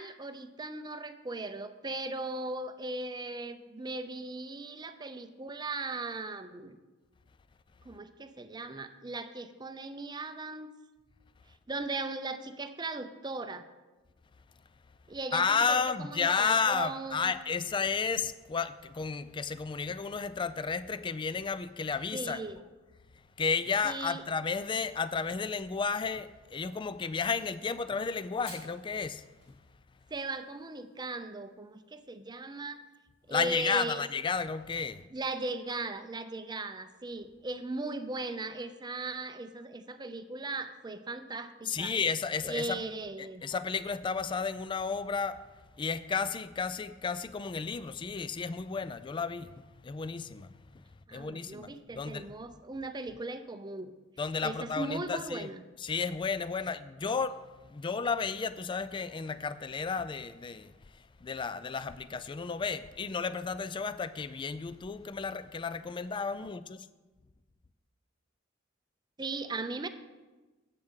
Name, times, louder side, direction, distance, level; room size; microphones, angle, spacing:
voice 1, 0.0-6.8 7.8-10.7 11.7-13.6 15.1-17.3 22.1-22.6 23.8-24.2 30.1-32.8 33.3-34.0 35.1-41.9 42.5-43.4 51.1-53.9 54.4-55.6 69.2-69.9, right 2 dB, 20° right, 0.6 m, -38 dB
voice 2, 15.3-22.4 23.4-29.6 33.3-35.0 41.6-42.8 43.2-45.4 45.8-50.8 51.1-52.3 54.2-55.5 55.8-60.7 61.2-66.9, left 5 dB, 25° left, 0.3 m, -32 dB
Fire, 28.3-37.5, left 2 dB, 55° left, 4.2 m, -59 dB
7.7 x 7.1 x 8.1 m
head